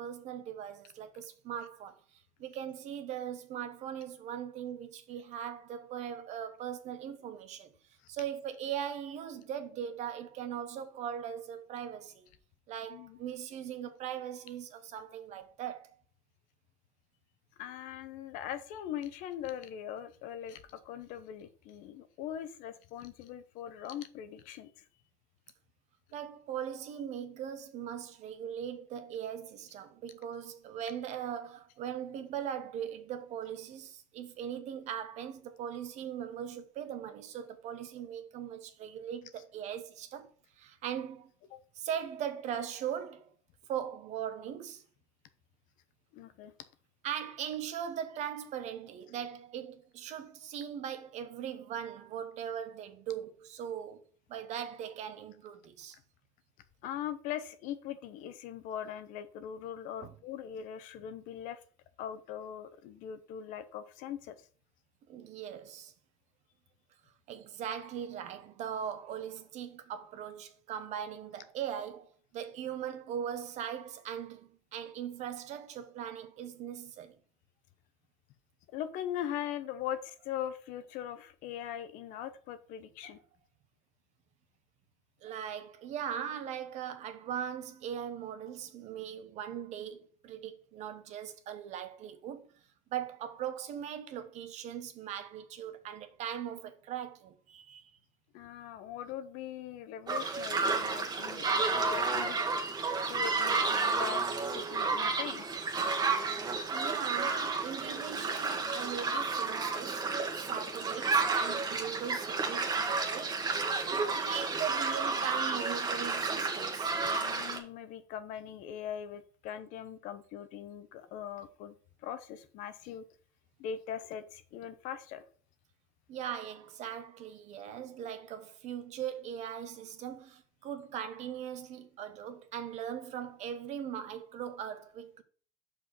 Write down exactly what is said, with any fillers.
personal devices like a smartphone. We can see the smartphone is one thing which we have the per, uh, personal information. So if A I use that data, it can also called as a privacy, like misusing a privacies or something like that. And as you mentioned earlier, uh, like accountability, who is responsible for wrong predictions? Like policymakers must regulate the A I system, because when the uh, when people are doing the policies, if anything happens, the policy member should pay the money. So the policymaker must regulate the A I system and set the threshold for warnings Okay. and ensure the transparency that it should seen by everyone whatever they do. So by that they can improve this. Uh, plus, equity is important, like rural or poor areas shouldn't be left out uh, due to lack of sensors. Yes. Exactly right. The holistic approach combining the A I, the human oversights, and, and infrastructure planning is necessary. Looking ahead, what's the future of A I in earthquake prediction? Like, yeah, like uh, advanced A I models may one day predict not just a likelihood, but approximate locations, magnitude, and the time of a cracking. Uh, what would be revolutionary, like using A I to imagine the city in time? Yeah, integration of community sensors, satellites, and global city data to create the real-time monitoring systems. And maybe combining A I with quantum computing uh, could process massive data sets even faster. Yeah, exactly. Yes, like a future A I system could continuously adopt and learn from every micro earthquake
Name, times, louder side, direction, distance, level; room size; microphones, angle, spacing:
voice 1, 0.0-2.0 2.4-7.7 8.1-12.3 12.7-15.9 26.1-40.3 40.6-41.3 41.7-43.3 43.7-44.8 47.0-56.0 60.0-60.1 65.1-65.9 67.3-77.1 83.0-83.1 85.2-92.5 92.9-97.9 106.7-110.1 110.3-113.4 113.8-116.9 126.1-135.2, right 9 dB, 50° right, 1.1 m, -40 dB
voice 2, 17.6-24.7 41.5-41.6 46.1-46.5 56.8-61.6 62.0-64.4 78.7-83.2 98.3-102.4 103.1-104.2 104.5-105.4 110.4-110.6 117.1-121.7 122.0-123.0 123.6-125.2, left 10 dB, 65° left, 0.9 m, -41 dB
sound 1, 100.1-117.6, right 4 dB, 30° right, 1.5 m, -31 dB
5.8 x 4.6 x 6.3 m
cardioid pair, 130°, 15 cm